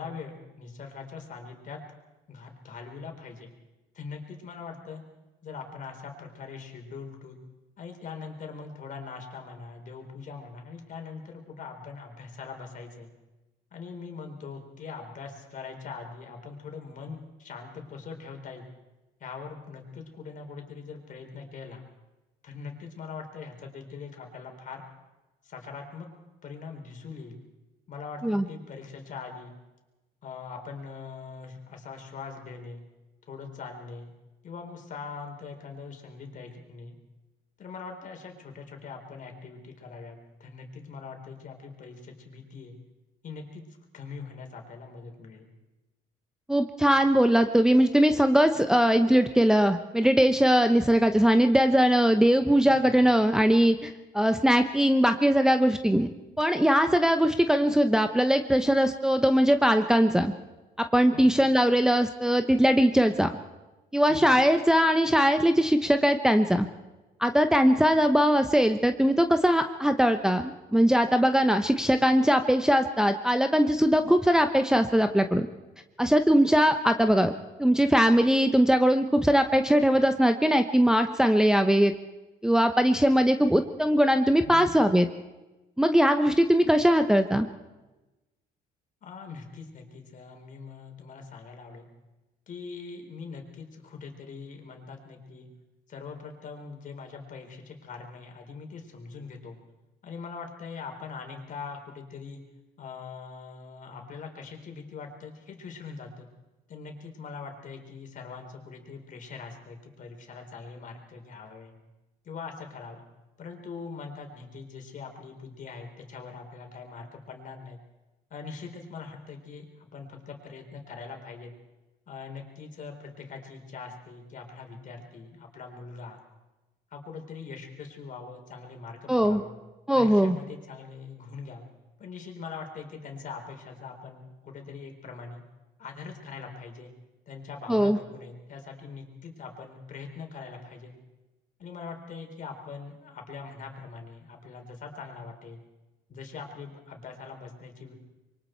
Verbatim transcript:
वेळ निसर्गाच्या सानिध्यात घा घालविला पाहिजे. तर नक्कीच मला वाटतं जर आपण अशा प्रकारे शेड्यूल ठेवून आणि त्यानंतर मग थोडा नाश्ता म्हणा, देवपूजा म्हणा आणि त्यानंतर कुठं आपण अभ्यासाला बसायचं. आणि मी म्हणतो, की अभ्यास करायच्या आधी आपण थोडं मन शांत कसं ठेवता येईल, यावर नक्कीच कुठे ना कुठेतरी जर प्रयत्न केला, तर नक्कीच मला वाटतं ह्याचा देखील एक आपल्याला फार सकारात्मक परिणाम दिसून येईल. मला वाटतं, वाह! की परीक्षेच्या आधी अ, आपण अ, असा श्वास घेणे, थोडं चालणे किंवा मग शांत एखादं संगीत ऐकणे. तर मला वाटतं अशा छोट्या-छोट्या आपण ॲक्टिव्हिटी कराव्यात. तर नक्कीच मला वाटतं, की आपली परीक्षेची भीती आहे, ही नक्कीच कमी होण्यास आपल्याला मदत मिळेल. खूप छान बोललात तुम्ही. म्हणजे तुम्ही सगळंच अ, इन्क्लूड केलं. मेडिटेशन, निसर्गाच्या सानिध्यात जाणं, देवपूजा करणं आणि अ, स्नॅकिंग, बाकी सगळ्या गोष्टी. पण ह्या सगळ्या गोष्टी करून सुद्धा आपल्याला एक प्रेशर असतो, तो म्हणजे पालकांचा. आपण हो, हो. ट्युशन लावलेलं असतं, तिथल्या टीचरचा किंवा शाळेचा आणि शाळेतले जे शिक्षक आहेत त्यांचा. आता त्यांचा दबाव असेल, तर तुम्ही तो कसा हा हाताळता? म्हणजे आता बघा ना, शिक्षकांच्या अपेक्षा असतात, पालकांच्या सुद्धा खूप साऱ्या अपेक्षा असतात आपल्याकडून. अशा तुमच्या आता बघा, तुमची फॅमिली तुमच्याकडून खूप साऱ्या अपेक्षा ठेवत असणार, की नाही, की मार्क्स चांगले यावेत किंवा परीक्षेमध्ये खूप उत्तम गुणांनी तुम्ही पास व्हावेत. मग ह्या गोष्टी तुम्ही कशा हाताळता? अ, नक्कीच, नक्कीच. अ, मी मग तुम्हाला सांगायला आवडेल, की मी नक्कीच कुठेतरी म्हणतात ना, की सर्वप्रथम जे माझ्या परीक्षेचे कारण आहे, आधी मी ते समजून घेतो. आणि मला वाटतंय आपण अनेकदा कुठेतरी अ, आपल्याला कशाची भीती वाटते हेच विसरून जातो. तर नक्कीच मला वाटतंय, की सर्वांचं कुठेतरी प्रेशर असतं, की परीक्षेला चांगले मार्क घ्यावे किंवा असं करावं. परंतु म्हणतात ना, की जशी आपली बुद्धी आहे त्याच्यावर आपल्याला काही मार्क पडणार नाहीत. अ, निश्चितच मला वाटतं, की आपण फक्त प्रयत्न करायला पाहिजेत. अ, नक्कीच अ, प्रत्येकाची इच्छा असते, की आपला विद्यार्थी, आपला मुलगा हा कुठेतरी यशस्वी व्हावं, चांगले मार्क हो. पडावं, हो, हो. परीक्षेमध्ये चांगले गुण घ्यावे. पण निश्चित मला वाटतंय, की त्यांच्या अपेक्षाचा आपण कुठेतरी एक प्रमाणे आदरच करायला पाहिजे. त्यांच्या हो. भावना दुखू नयेत यासाठी नक्कीच आपण प्रयत्न करायला पाहिजेत. आणि मला वाटतंय, की आपण आपल्या मनाप्रमाणे आपल्याला जसा चांगला वाटेल, जशी आपली ब- अभ्यासाला बसण्याची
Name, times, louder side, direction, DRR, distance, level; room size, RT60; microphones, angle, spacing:
voice 1, 0.0-1.8 2.3-3.5 3.9-5.0 5.4-7.4 7.8-13.1 13.7-18.7 19.2-21.8 22.4-24.8 25.4-26.1 26.4-27.4 27.9-29.5 30.2-32.8 33.3-34.1 34.4-37.0 37.6-42.8 43.2-43.6 43.9-45.5 61.1-61.3 64.1-64.3 84.5-84.8 89.0-91.9 92.5-95.5 95.9-99.6 100.0-102.4 102.8-106.3 106.7-111.8 112.2-113.0 113.4-117.8 118.3-121.5 122.1-126.2 126.9-129.6 129.9-131.7 132.0-135.4 135.8-136.9 137.3-140.9 141.6-145.6 146.1-148.0, left 5 dB, 50° left, 3 dB, 4.0 m, -42 dB
voice 2, 46.5-56.1 56.4-60.3 60.9-63.3 63.9-66.7 67.2-75.5 76.0-77.3 77.6-81.9 82.4-85.1 85.8-87.5 129.1-129.4 129.9-130.4 137.7-138.0, equal, 5° right, 6 dB, 0.8 m, -21 dB
25.5 x 23.0 x 4.6 m, 1.1 s
cardioid pair, 110°, 17 cm